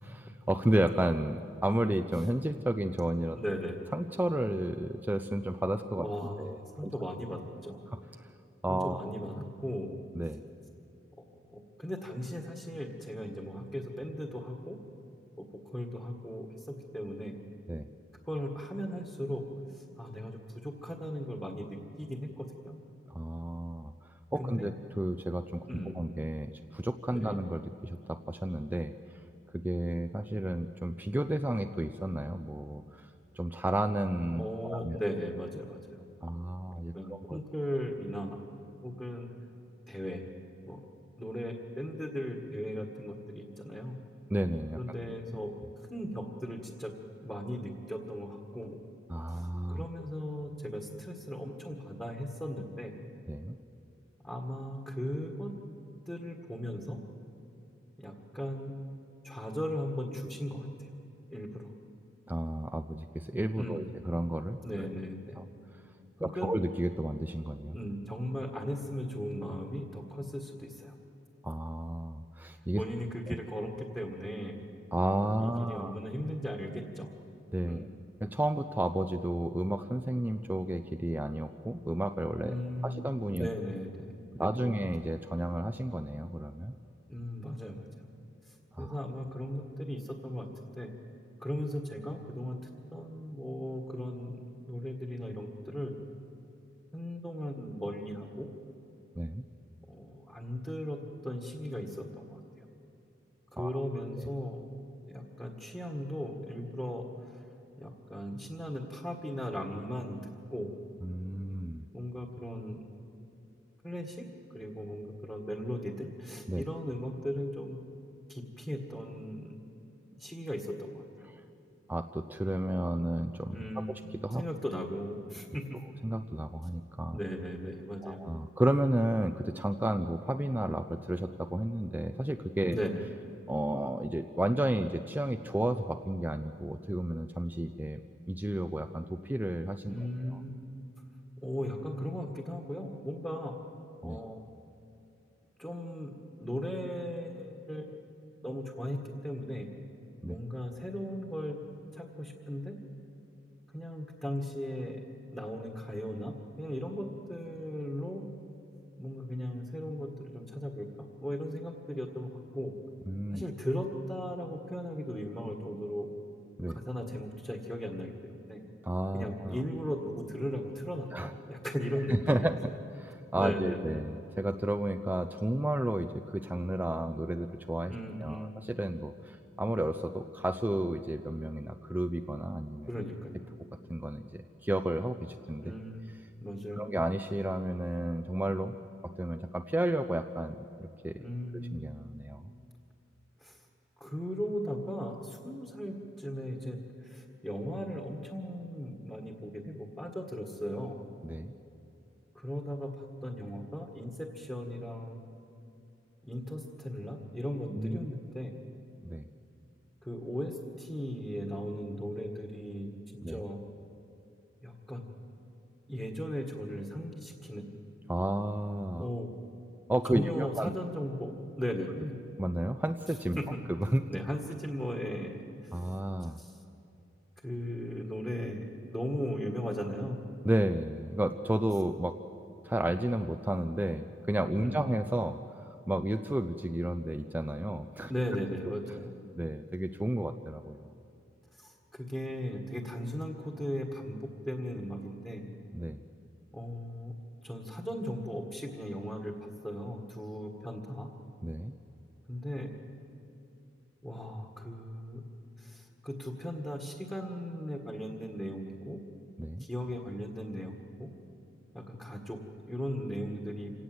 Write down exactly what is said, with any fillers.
어 근데 약간 아무리 좀 현실적인 조언이라도 네네. 상처를 저였으면 좀 받았을 것 같은데 와 상처 많이 받았죠. 상처 아 많이 받았고 네. 어 근데 당시에 사실 제가 인제 뭐 학교에서 밴드도 하고 뭐 보컬도 하고 했었기 때문에 네. 그걸 하면 할수록 '아 내가 좀 부족하다.'는 걸 많이 느끼긴 했거든요. 아. 어 근데 근데 그 제가 좀 음. 궁금한 게 지금 네. 부족한다는 걸 느끼셨다고 하셨는데 그게 사실은 좀 비교 대상이 또 있었나요? 뭐 좀 잘하는 어 사람이었 네네. 맞아요, 맞아요. 아 이제 약간 그런 걸 콩쿨이나 혹은 대회 뭐 노래 밴드들 대회 같은 것들이 있잖아요. 네네. 그런 약간 데에서 큰 벽들을 진짜 많이 느꼈던 것 같고 아. 그러면서 제가 스트레스를 엄청 받아 했었는데 네. 아마 그것들을 보면서 약간 좌절을 한 번 주신 것 같아요 일부러. 아 아버지께서 일부러 이제 음. 그런 거를 네네네. 그러니까 혹은 벽을 느끼게 또 만드신 거네요. 음 정말 안 했으면 좋은 마음이 더 컸을 수도 있어요. 아 이게 본인이 그 길을 걸었기 때문에 이 길이 아. 얼마나 힘든지 알겠죠. 네. 음. 그 처음부터 아버지도 음악 선생님 쪽의 길이 아니었고 음악을 원래 음 하시던 분이었는데 네네네. 네. 나중에 이제 전향을 하신 거네요 그러면? 음 맞아요, 맞아요. 아. 그래서 아마 그런 것들이 있었던 것 같은데 그러면서 제가 그동안 듣던 뭐 그런 노래들이나 이런 것들을 한동안 멀리하고 네. 어 안 들었던 시기가 있었던 것 같아요. 아 네. 그러면서 약간 취향도 일부러 약간 신나는 팝이나 락만 듣고 음. 뭔가 그런 클래식 그리고 뭔가 그런 멜로디들 네. 이런 음악들은 좀 기피했던 시기가 있었던 것 같아요. 아 또 들으면은 좀 하고 음 싶기도 하고 생각도 나고. 또 생각도 나고 하니까. 네네네. 맞아요. 아 그러면은 그때 잠깐 뭐 팝이나 락을 들으셨다고 했는데 사실 그게 네네. 어 이제 완전히 이제 취향이 좋아서 바뀐 게 아니고 어떻게 보면은 잠시 이게 잊으려고 약간 도피를 하신 거네요. 음. 어 약간 그런 것 같기도 하고요. 뭔가 네. 어 좀 노래를 너무 좋아했기 때문에 네. 뭔가 새로운 걸 찾고 싶은데 그냥 그 당시에 나오는 가요나 그냥 이런 것들로 뭔가 '그냥 새로운 것들을 좀 찾아볼까?' 뭐 이런 생각들이었던 것 같고 음. 사실 들었다라고 표현하기도 민망할 정도로 네. 가사나 제목도 잘 기억이 안 나기 때문에 그냥 아. 일부러 누구 들으라고 틀어 놨다? 약간 이런 느낌이었어요. 아 네네네. 네네. 제가 들어보니까 정말로 이제 그 장르랑 노래들을 좋아했으면 음음. 사실은 뭐 아무리 어렸어도 가수 이제 몇 명이나 그룹이거나 아니면 그러니깐요. 대표곡 같은 거는 이제 기억을 하고 계실 텐데 음 그런 게 맞아요. 아니시라면은 정말로 어떻게 보면 잠깐 피하려고 약간 이렇게 들으신 음. 게였네요. 그러다가 스무 살쯤에 이제 영화를 엄청 많이 보게 되고 빠져들었어요. 네. 그러다가 봤던 영화가 인셉션이랑 인터스텔라 이런 음. 것들이었는데 네. 그 오에스티에 나오는 노래들이 진짜 네. 약간 예전의 저를 상기시키는 아. 어 어 그 전혀 유명한 사전 정보 네네네. 맞나요? 한스 짐머 그분? 네 한스 짐머의 아. 그 노래 너무 유명하잖아요. 네. 그러니까 저도 막 잘 알지는 못하는데 그냥 음. 웅장해서 막 유튜브 뮤직 이런 데 있잖아요. 네네네. 그래서 맞아요. 네 되게 좋은 것 같더라고요. 그게 되게 단순한 코드의 반복되는 음악인데 네. 어 전 사전 정보 없이 그냥 영화를 봤어요 두 편 다. 네. 근데 와 그 그 두 편 다 시간에 관련된 내용이고 네. 기억에 관련된 내용이고 약간 가족 요런 내용들이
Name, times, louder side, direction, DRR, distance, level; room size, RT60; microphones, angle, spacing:
voice 1, 0.0-3.4 3.9-6.1 6.4-6.9 7.9-8.0 8.6-9.1 10.2-10.4 17.7-17.9 23.1-23.9 24.3-28.9 29.5-33.0 33.4-35.0 36.2-37.4 44.3-44.8 49.1-49.8 53.3-53.6 62.3-64.9 65.4-65.5 66.2-67.8 71.4-72.8 73.3-73.4 74.9-76.0 77.5-77.9 78.2-82.5 82.8-83.5 84.3-86.7 88.8-89.0 99.2-99.4 103.6-103.8 104.2-104.3 111.0-111.8 116.5-116.6 121.3-121.4 121.9-123.6 124.2-124.4 126.0-127.2 128.0-132.8 133.5-138.0 138.3-139.9 144.0-144.2 150.2-150.4 163.1-163.5 166.6-166.8 168.8-169.6 171.1-171.3 172.1-177.9 178.2-182.9 183.9-185.7 186.8-188.8 189.2-191.2 191.7-192.5 201.2-201.5 207.7-208.0 209.0-209.2 213.2-213.4 218.1-219.1 219.9-220.7 222.4-223.4 223.8-224.0 225.7-226.4 230.4-232.2 232.6-235.4 235.9-238.1 239.4-240.9 245.7-246.0 251.4-251.8 259.4-259.7, right 1 dB, 10° right, 7 dB, 0.5 m, -32 dB
voice 2, 3.4-3.8 6.0-7.8 8.7-10.0 11.2-14.8 15.4-17.4 18.3-19.4 19.7-22.8 24.4-24.7 25.7-26.0 27.1-27.4 34.4-36.0 36.9-38.4 38.8-39.3 39.9-40.3 40.7-40.8 41.2-44.0 44.8-45.5 45.9-46.9 47.2-48.8 49.3-49.4 49.7-52.9 54.2-55.5 56.1-57.0 58.0-58.9 59.2-60.9 61.3-61.7 63.6-63.9 64.6-65.4 66.2-66.6 67.7-71.0 72.8-74.6 75.4-77.1 77.7-77.9 82.4-83.0 83.3-84.1 84.4-84.8 87.1-88.0 88.8-90.5 90.8-90.9 91.4-92.6 92.9-94.4 94.7-95.9 96.9-98.5 99.9-101.0 101.2-102.4 103.5-104.6 105.1-107.4 107.8-110.7 111.9-112.8 113.8-114.3 114.5-117.9 118.3-119.6 120.1-121.0 123.5-124.0 124.4-125.8 127.1-128.2 132.7-133.0 139.9-140.6 141.4-143.5 144.0-144.4 145.6-148.0 148.4-149.7 150.2-151.6 151.9-152.8 153.7-155.0 155.3-158.2 159.0-162.7 163.3-166.1 166.9-168.6 169.1-172.8 173.4-174.0 177.9-178.5 182.9-183.4 185.6-186.1 186.4-186.9 191.2-191.8 193.4-193.6 194.0-201.0 202.3-205.2 206.2-208.5 210.0-212.9 213.3-213.6 214.6-215.1 215.9-217.7 219.0-219.3 220.1-222.1 223.4-223.5 224.1-225.8 226.4-226.5 227.4-230.3 234.6-234.9 238.1-239.1 241.6-245.5 246.5-247.2 247.4-249.3 249.6-251.1 252.3-252.8 254.0-255.3 255.6-259.0 259.6-260.7 261.0-261.1 261.7-263.7, equal, 10° left, 1 dB, 1.7 m, -37 dB
27.0 x 18.0 x 7.9 m, 2.6 s
head